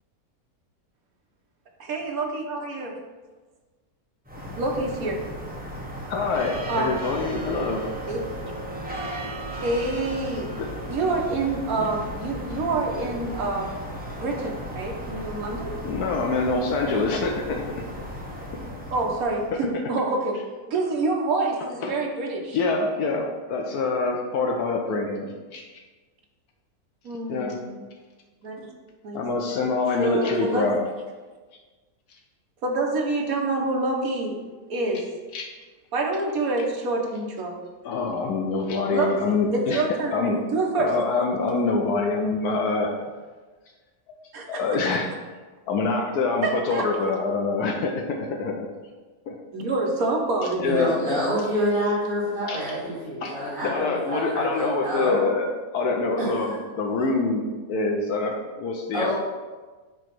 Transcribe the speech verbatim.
Hey, Loki, how are you? Loki's here. Hi, Um, everybody. Hello. eh, hey, you are in, uh, you, you are in, uh, Britain, right? In London? No, I'm in Los Angeles. Oh, sorry. Oh, okay. Because your voice is very British. Yeah, yeah, that's uh, part of my upbringing. Yeah, Mm, nice, I'm nice. a So semi-military for those brat. for those of you who don't know who Loki is, why don't we do a short intro? Oh, I'm nobody. Loki, I'm, it's your turn. I'm, Do it uh, first. I'm, I'm nobody. I'm, uh, uh, I'm an actor. I'm a photographer. I don't know. You're somebody Yeah. now. No, you're an actor. Pho- Wait, I'm confused. I'm an No, actor, no. What? I don't know photographer. what No. the. I don't know what the the room is. I don't. What's the? Oh,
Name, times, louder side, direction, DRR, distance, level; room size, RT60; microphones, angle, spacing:
voice 1, 1.8-2.9 4.6-5.2 6.7-6.9 8.1-8.3 9.6-10.5 10.9-13.7 14.2-15.8 16.9-17.1 18.9-22.6 27.0-27.8 28.4-28.7 29.0-29.2 30.0-30.7 32.6-34.4 34.7-35.0 35.9-37.6 38.9-40.2 40.5-40.9 44.3-44.6 46.4-46.9 49.5-50.7, right 2 dB, 65° right, 0 dB, 1.6 m, -27 dB
sound 1, 4.3-19.7, equal, 5° right, 1.0 m, -35 dB
voice 2, 6.1-7.8 10.6-10.7 11.8-11.9 15.8-17.6 21.8-21.9 22.5-25.6 27.3-27.5 29.1-30.8 35.3-35.5 37.8-39.8 40.1-40.4 40.8-42.9 44.5-45.1 45.7-48.7 49.3-49.4 50.6-51.1 52.5-52.6 53.2-53.3 53.6-59.2, left 3 dB, 80° left, 1 dB, 1.3 m, -25 dB
voice 3, 50.6-55.2 56.2-56.5 58.9-59.2, equal, 30° right, -9 dB, 2.5 m, -27 dB
8.9 x 3.1 x 6.0 m, 1.3 s
omnidirectional pair, 1.6 m